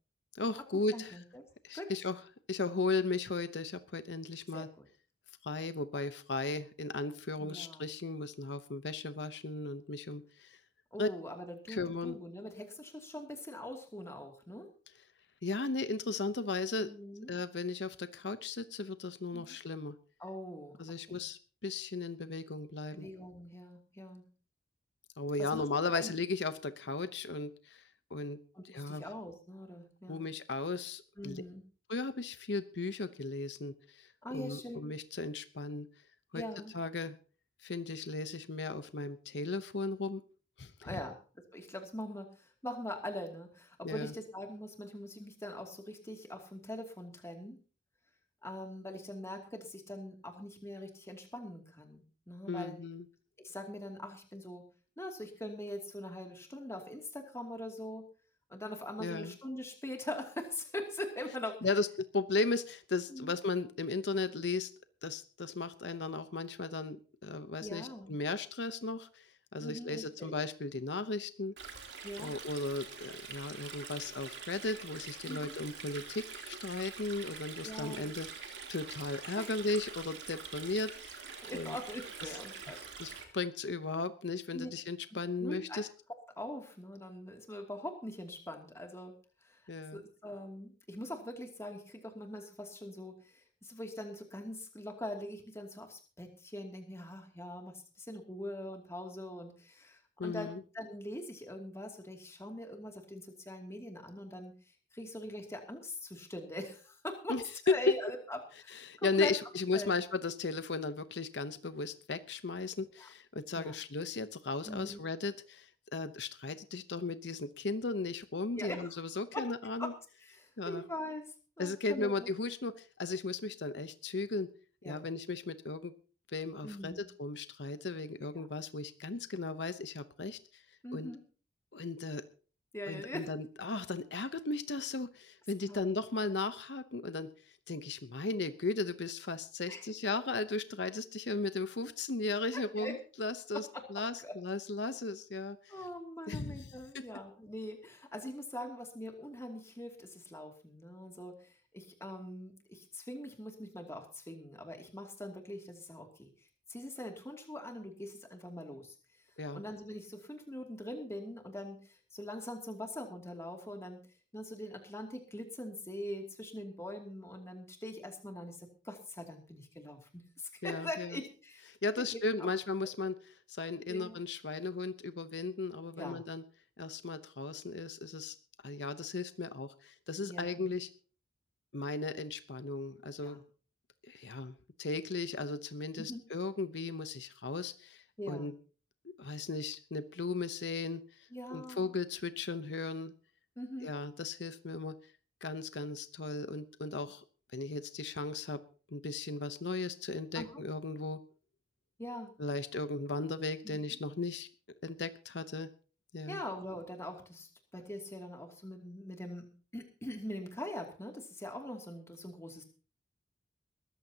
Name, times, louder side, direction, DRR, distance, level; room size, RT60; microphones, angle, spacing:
voice 1, 0.4-1.2 1.6-2.2 2.5-4.7 5.4-10.6 11.0-11.1 11.7-12.2 15.4-16.9 17.3-20.0 20.8-23.1 25.2-27.8 28.1-28.4 28.6-29.0 30.1-31.4 31.9-35.9 36.3-36.4 36.7-37.2 37.6-40.2 40.6-41.0 43.8-44.1 52.5-53.1 59.0-59.3 61.6-61.9 62.1-64.7 65.0-71.5 72.2-81.2 81.5-81.8 82.2-82.3 83.0-85.9 89.7-90.0 100.2-100.6 107.3-107.4 108.7-119.9 120.6-120.8 121.6-124.5 124.8-125.9 126.3-130.6 130.9-131.1 131.7-132.3 132.9-137.3 137.7-145.7 146.3-147.0 159.4-159.6 170.6-171.2 171.7-176.4 176.8-178.4 178.6-180.9 181.7-183.4 184.0-184.5 184.8-188.5 189.0-193.1 193.8-195.0 195.4-197.2 197.5-198.6 198.9-201.2 202.4-204.5 204.8-205.7 206.1-206.4, left 3 dB, 75° left, 12 dB, 0.8 m, -36 dB
voice 2, 0.9-1.4 1.7-1.9 4.5-4.9 7.4-7.9 10.9-14.7 16.8-17.3 19.3-19.6 20.2-20.8 21.1-21.2 22.9-24.3 25.4-26.1 28.5-30.3 31.2-31.6 34.2-34.8 36.3-36.7 40.8-41.2 41.5-47.6 48.4-52.8 53.4-54.7 55.0-58.1 58.5-61.6 63.1-63.3 67.6-68.2 69.6-70.3 72.0-72.3 75.3-75.6 77.6-78.2 79.4-79.5 81.4-82.9 83.1-83.4 84.5-84.7 85.1-85.8 86.4-89.2 89.4-89.6 89.9-100.5 100.7-104.5 104.9-107.4 107.7-109.3 109.7-109.9 113.0-113.1 113.5-113.7 114.6-115.0 118.5-119.0 119.3-119.5 119.8-119.9 120.2-122.3 124.8-125.1 126.6-127.1 128.4-128.5 130.8-131.2 132.7-133.3 135.6-135.8 139.7-139.9 142.5-143.0 143.5-143.9 144.2-144.4 145.7-156.3 156.7-158.9 159.5-164.1 164.3-171.7 172.0-172.5 173.9-174.2 176.0-176.2 180.2-180.7 183.2-183.4 186.0-186.2 188.2-188.5 191.3-191.9 193.6-193.9 200.3-200.5 202.0-202.3 203.6-203.8 206.3-212.6, left 1 dB, 15° left, 3 dB, 2.5 m, -43 dB
Stream, 71.6-83.2, right 6 dB, 75° right, 3.0 m, -46 dB
21.5 x 14.0 x 2.9 m, 0.37 s
head